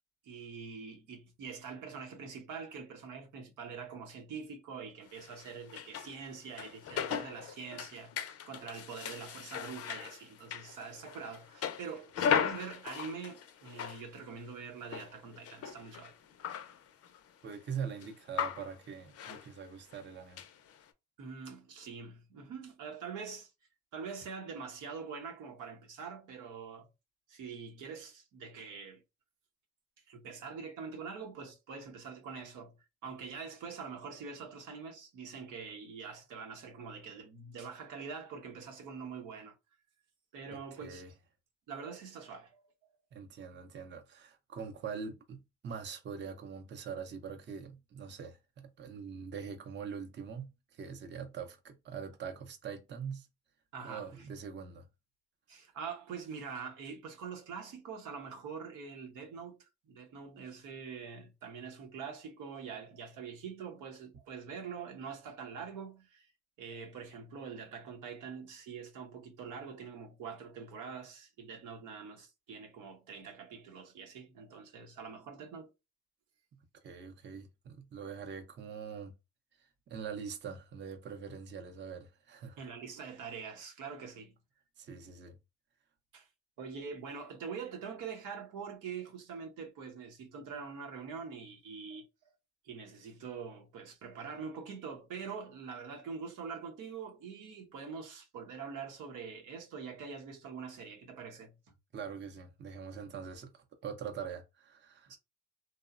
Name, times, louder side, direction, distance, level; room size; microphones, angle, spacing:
voice 1, 0.3-16.1 21.2-23.5 23.9-26.9 27.3-29.0 30.1-32.8 33.0-39.5 40.3-41.0 41.7-42.6 53.7-54.3 55.5-66.3 66.6-75.7 82.6-84.3 86.1-86.3 86.6-92.1 92.6-101.5 105.1-105.2, right 5 dB, 85° right, 0.8 m, -44 dB
sound 1, 5.1-6.2 6.5-14.1 14.8-17.2 17.5-17.6 18.0-18.8 19.1-19.5 19.9-20.0 20.4-20.8, left 8 dB, 50° left, 0.5 m, -38 dB
voice 2, 17.4-20.4 40.5-41.1 43.1-53.3 53.8-54.9 76.5-79.1 79.6-82.7 84.8-85.4 101.9-105.2, right 6 dB, 40° right, 0.6 m, -43 dB
2.9 x 2.1 x 2.4 m
cardioid pair, 90°, 30 cm